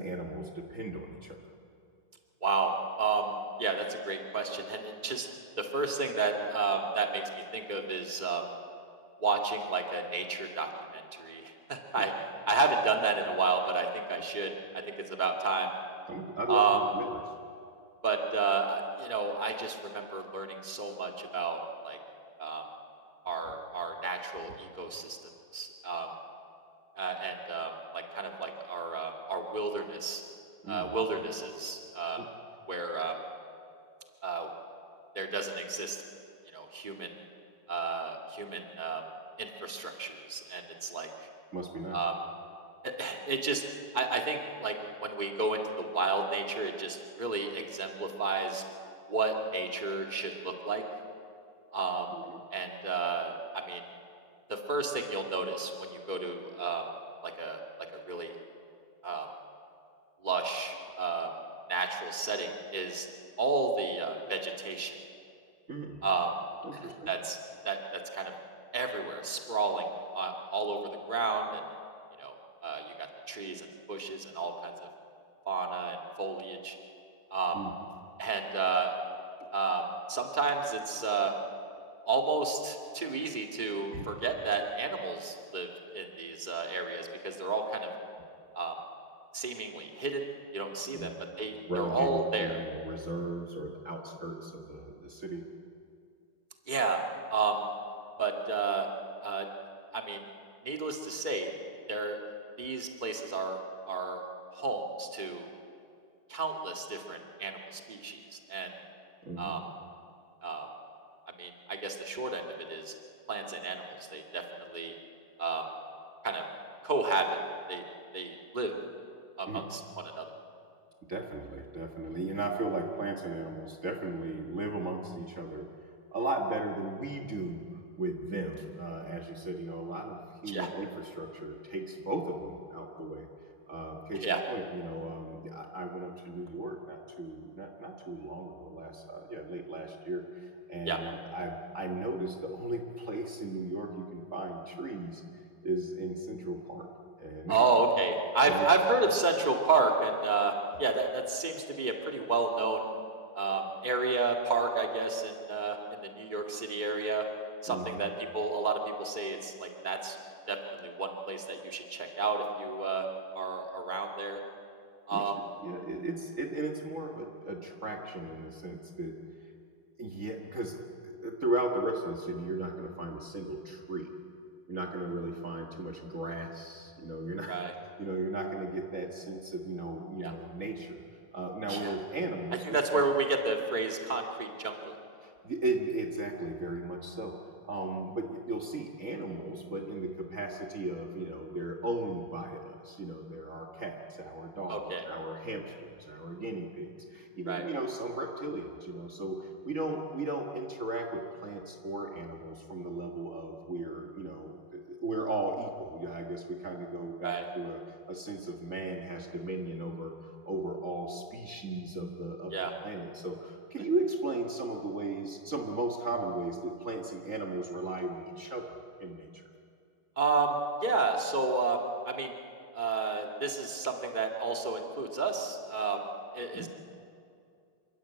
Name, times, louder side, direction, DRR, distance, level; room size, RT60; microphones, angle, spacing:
voice 1, 0.0-1.5 11.9-12.0 16.1-17.2 30.6-31.0 32.2-32.3 41.5-42.0 52.1-52.4 65.7-66.0 66.6-67.1 77.5-77.7 83.9-84.1 90.9-91.1 91.7-95.4 109.2-109.6 119.5-119.6 121.1-125.7 126.1-127.6 128.0-130.2 130.4-133.3 133.7-145.2 145.6-146.9 147.2-147.7 148.4-148.7 157.7-158.0 165.1-165.3 165.6-169.1 170.0-170.8 171.0-174.2 174.7-177.6 178.0-181.0 181.3-183.0 185.2-187.3 187.7-210.1 210.5-212.6 212.8-219.3 226.5-226.7, right 2 dB, 45° right, 1 dB, 2.2 m, -36 dB
voice 2, 2.4-3.3 3.6-5.3 5.6-8.5 9.2-12.1 12.5-14.5 15.1-15.7 16.5-16.8 18.0-22.0 22.4-22.6 23.2-25.2 25.5-26.1 27.0-30.2 30.7-32.2 32.7-33.2 34.2-34.5 35.1-36.0 36.5-37.1 37.7-39.0 39.4-41.1 41.9-42.2 42.8-43.6 43.9-44.8 45.0-48.6 49.1-50.8 51.7-52.1 52.5-53.9 54.5-56.8 57.2-57.6 57.9-58.3 59.0-59.3 60.2-61.3 61.7-63.1 63.4-65.0 66.0-66.4 66.8-67.4 67.6-68.3 68.7-69.9 70.1-70.8 71.1-71.6 72.2-74.7 75.5-76.7 77.3-77.6 78.2-78.9 79.5-81.3 82.1-87.9 88.5-88.7 89.3-92.5 96.7-97.0 97.3-97.6 98.2-98.9 99.2-99.5 99.9-100.2 100.6-101.5 101.9-102.2 102.6-103.6 103.9-104.2 104.5-105.5 106.3-108.7 109.4-109.6 110.4-110.7 111.3-112.9 113.3-114.9 115.4-115.7 116.2-116.4 116.8-117.4 117.7-117.8 118.1-118.7 119.4-120.3 130.5-130.7 134.2-134.4 140.9-141.0 147.5-150.5 150.8-153.0 153.3-157.3 157.6-160.2 160.5-163.1 163.3-164.4 165.1-165.4 177.5-177.7 180.2-180.4 181.7-181.9 182.6-185.0 194.7-195.0 197.5-197.6 207.2-207.5 212.5-212.7 220.2-222.3 222.7-226.0 226.3-226.7, right 4 dB, 25° right, 2 dB, 2.3 m, -31 dB
28.0 x 24.5 x 8.8 m, 2.4 s
omnidirectional pair, 1.9 m